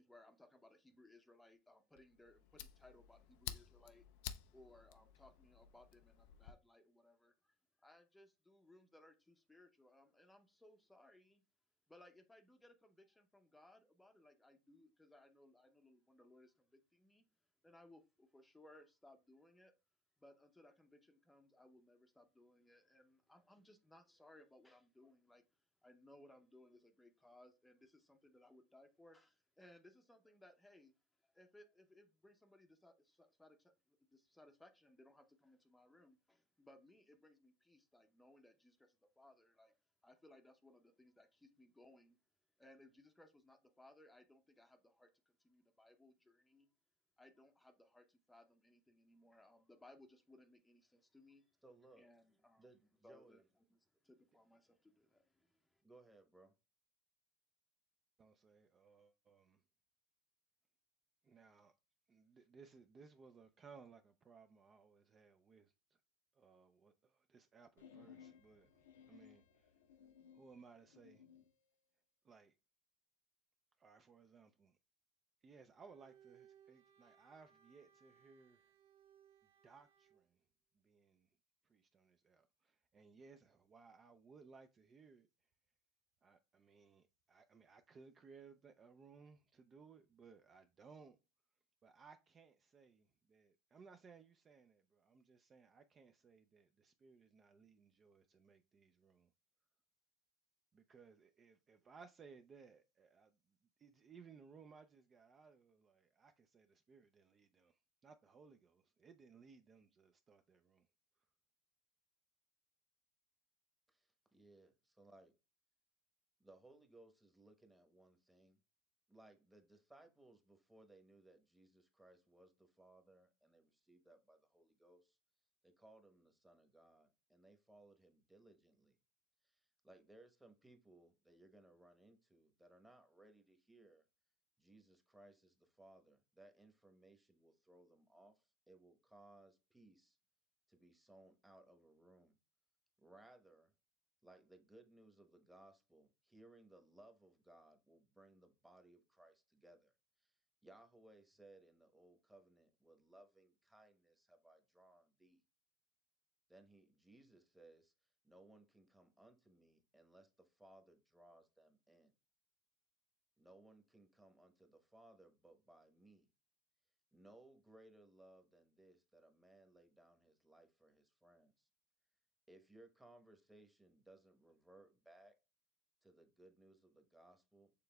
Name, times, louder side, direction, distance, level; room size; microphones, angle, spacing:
voice 1, 0.0-4.1 4.5-11.4 11.9-17.2 17.6-19.7 20.2-25.4 25.8-30.9 31.2-42.2 42.6-46.7 47.2-51.5 52.0-53.4 53.7-53.8 54.0-55.8, left 1 dB, 10° left, 0.6 m, -65 dB
Fire, 2.0-6.5, left 11 dB, 70° left, 0.4 m, -52 dB
voice 2, 51.6-52.1 52.6-53.4 55.8-56.5 113.9-115.3 116.4-118.6 119.1-125.2 125.6-129.0 129.4-134.0 134.6-140.2 140.7-142.4 143.0-143.7 144.2-149.9 150.2-150.3 150.6-155.4 156.5-157.9 158.2-162.1 163.4-166.3 167.1-171.7 172.5-175.3 176.0-177.7, right 2 dB, 10° right, 1.0 m, -65 dB
voice 3, 58.2-59.6 61.2-61.7 62.1-66.0 66.3-69.8 70.3-71.3 72.2-72.6 73.8-74.8 75.4-78.7 79.6-80.4 80.7-81.3 81.6-85.3 86.2-91.2 91.8-99.3 100.7-110.9 111.2-111.3, right 5 dB, 30° right, 0.4 m, -63 dB
sound 1, 67.8-71.5, left 7 dB, 90° left, 0.8 m, -62 dB
Bowed string instrument, 75.7-80.2, right 9 dB, 75° right, 0.6 m, -68 dB
6.7 x 3.3 x 2.2 m
hypercardioid pair, 85°, 0 cm